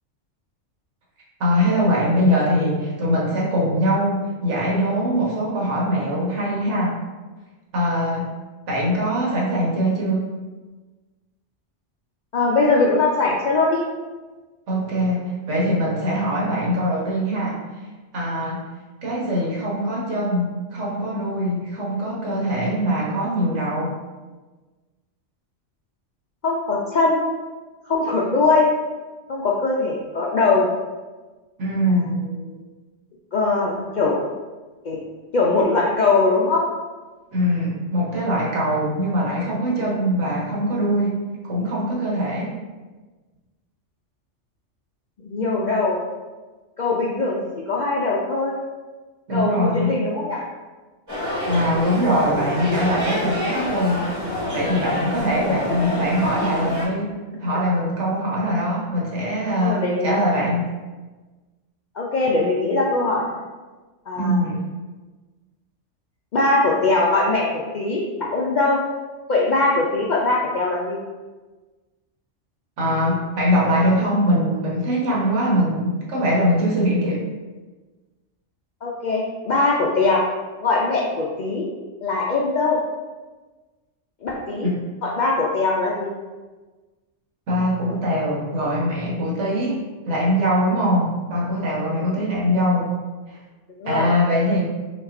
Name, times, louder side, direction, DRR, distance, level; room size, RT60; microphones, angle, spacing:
voice 1, 1.4-7.0 7.7-8.3 8.7-10.3 14.7-17.6 18.1-18.6 19.0-24.0 31.6-32.1 37.3-41.1 41.4-42.5 49.3-49.9 51.5-54.0 54.5-60.7 64.2-64.6 72.8-77.2 84.6-84.7 87.5-92.9 93.3-93.4 93.8-94.6, equal, 75° right, -5 dB, 1.4 m, -22 dB
voice 2, 12.3-13.8 26.4-27.2 27.9-28.7 29.3-30.7 31.9-32.0 32.5-32.6 33.3-34.2 34.8-35.0 35.3-36.6 45.2-46.0 46.8-48.6 49.3-50.4 55.5-56.0 59.6-60.3 62.0-63.4 64.1-64.5 66.3-68.8 69.3-71.0 78.8-80.3 80.6-81.6 82.0-82.8 84.2-84.7 85.0-86.1 93.8-94.1, left 3 dB, 60° left, -4 dB, 0.4 m, -21 dB
sound 1, 51.1-56.9, left 1 dB, 20° right, 1.4 m, -27 dB
5.2 x 2.7 x 2.5 m, 1.3 s
omnidirectional pair, 1.3 m